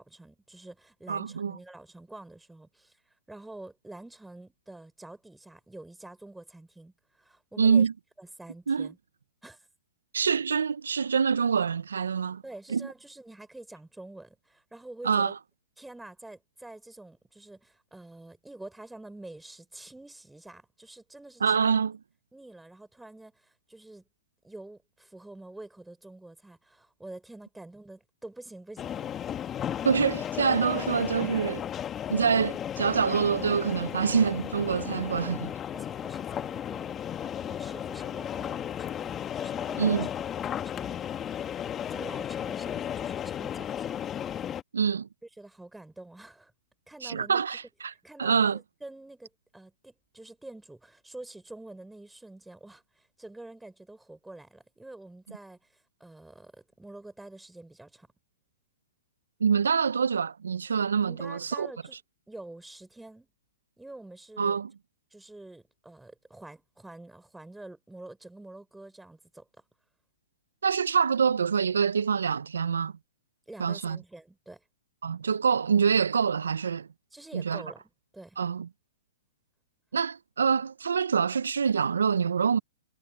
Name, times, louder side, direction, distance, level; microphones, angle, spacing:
voice 1, 0.0-7.9 8.2-9.0 9.4-9.7 12.4-15.3 15.8-21.7 22.3-24.0 24.4-29.1 35.1-35.4 35.7-40.1 40.4-41.3 41.9-44.0 45.2-46.5 46.9-47.4 48.0-58.1 61.1-62.0 62.3-63.3 63.8-64.6 65.1-69.5 73.5-74.6 77.1-77.8 78.1-78.4, right 2 dB, 5° right, 6.4 m, -47 dB
voice 2, 1.1-1.5 7.6-7.9 8.7-8.9 10.1-12.4 12.7-12.9 15.0-15.3 21.4-22.0 29.8-31.6 32.1-35.4 39.8-40.1 44.7-45.1 47.0-47.9 48.2-48.6 59.4-61.7 64.4-64.7 70.6-72.9 73.6-74.0 75.0-76.9 77.3-77.6 78.4-78.7 79.9-82.6, right 6 dB, 85° right, 0.6 m, -25 dB
sound 1, 28.8-44.6, left 9 dB, 20° left, 1.6 m, -34 dB
hypercardioid pair, 130°, 0 cm